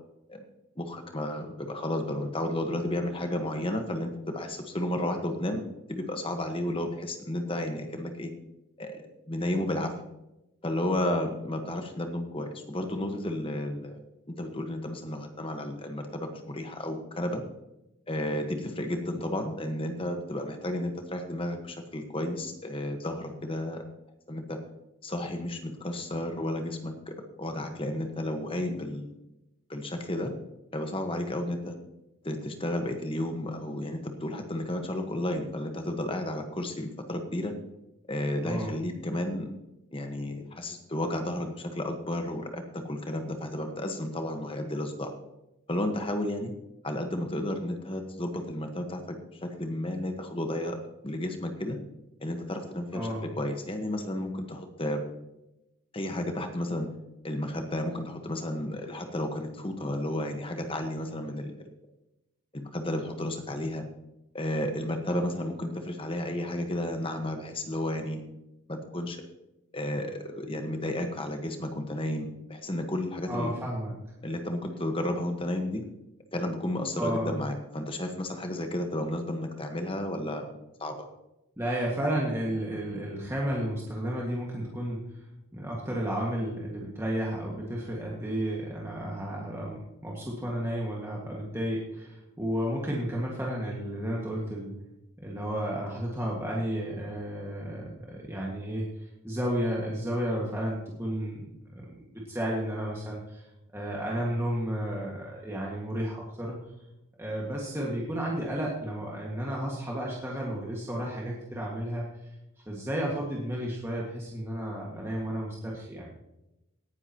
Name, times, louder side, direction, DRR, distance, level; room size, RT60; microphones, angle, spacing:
voice 1, 0.8-5.6 5.9-8.3 8.8-9.9 10.6-14.0 14.4-17.4 18.1-23.8 24.3-24.6 25.0-29.1 29.7-30.3 30.7-31.8 32.2-37.5 38.1-39.5 39.9-45.1 45.7-46.5 46.8-50.8 51.0-51.8 52.2-55.0 55.9-56.9 57.2-61.5 62.5-63.8 64.3-68.2 68.7-69.2 69.7-73.5 74.2-75.8 76.3-80.5 80.8-81.1, left 1 dB, 25° left, 5 dB, 1.3 m, -32 dB
voice 2, 38.4-38.7 52.9-53.3 73.3-73.9 77.0-77.4 81.6-85.0 85.5-94.8 95.2-101.4 101.7-103.5 103.7-106.6 107.2-112.1 112.7-116.1, equal, 10° right, -4 dB, 1.8 m, -32 dB
18.5 x 9.9 x 3.0 m, 0.93 s
head